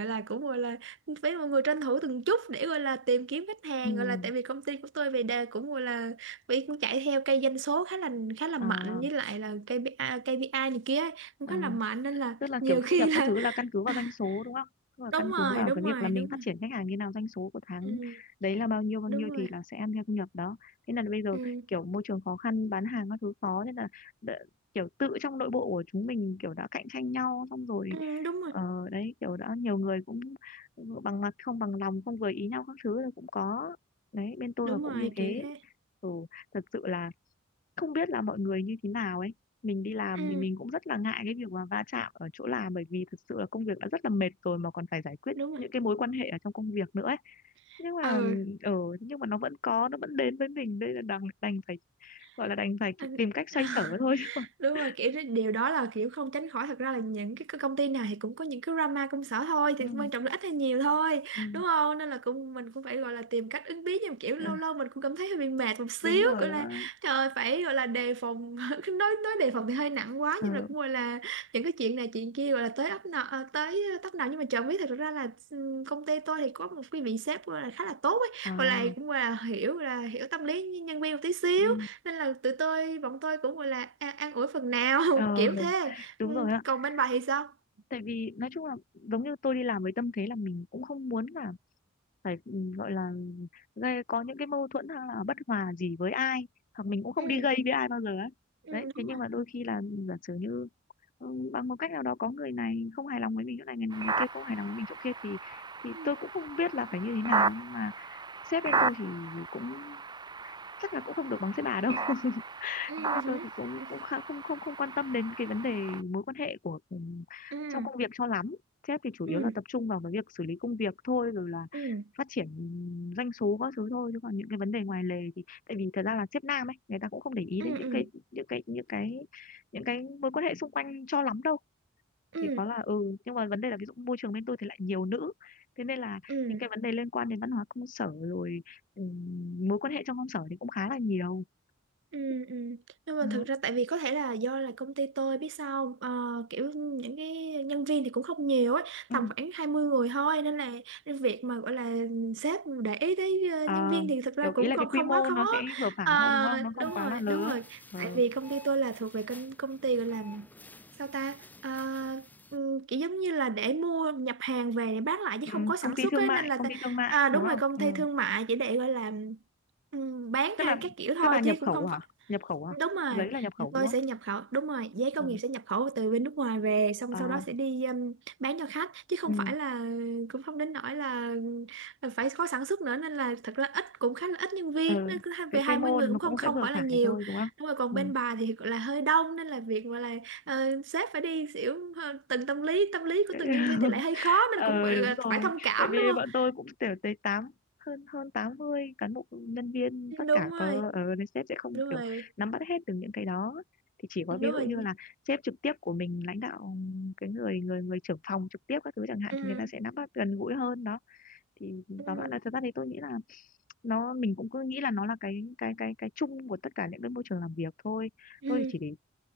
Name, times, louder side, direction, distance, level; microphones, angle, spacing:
voice 1, 0.0-13.6 13.9-14.1 15.1-16.4 17.8-18.2 19.1-19.5 21.3-21.6 27.9-28.6 34.6-35.6 40.1-40.5 45.4-45.6 47.7-48.4 53.0-53.2 53.6-53.9 54.2-87.5 97.2-97.5 98.7-99.2 105.9-106.1 112.9-113.5 113.8-113.9 117.5-117.9 119.3-119.6 121.7-122.0 127.6-128.0 132.3-132.6 136.3-136.7 142.1-142.8 143.1-157.6 158.0-160.5 161.0-169.4 169.9-171.9 172.7-173.3 173.7-196.2 200.2-200.8 201.7-202.2 204.3-204.8 209.3-209.7 212.0-212.3 218.4-218.7, right 5 dB, 60° right, 0.7 m, -30 dB
voice 2, 3.8-4.3 8.6-9.1 11.5-11.8 12.4-14.7 15.0-24.5 24.7-28.2 28.5-33.8 34.1-35.5 36.0-37.1 37.8-39.3 39.6-47.4 47.8-54.5 54.7-54.9 59.8-60.1 61.4-61.6 64.4-64.6 66.0-66.9 70.4-70.7 78.5-78.9 81.6-81.9 85.2-86.6 87.9-91.6 92.2-93.5 93.8-96.5 96.7-98.3 98.7-100.7 101.2-108.2 108.5-110.0 110.4-118.6 118.8-131.6 132.4-141.4 143.2-143.5 149.1-149.3 153.7-154.1 154.4-157.5 157.9-158.2 165.5-168.1 170.6-170.8 171.2-172.0 172.3-172.8 173.1-173.9 175.2-175.4 177.1-177.5 179.3-179.5 184.9-185.2 185.5-187.5 187.9-188.1 193.3-197.5 197.8-203.6 204.1-213.4 213.8-219.0, left 4 dB, 40° left, 0.5 m, -33 dB
sound 1, 103.9-116.0, right 4 dB, 20° right, 0.9 m, -35 dB
sound 2, 156.8-162.6, left 2 dB, 10° left, 2.0 m, -52 dB
head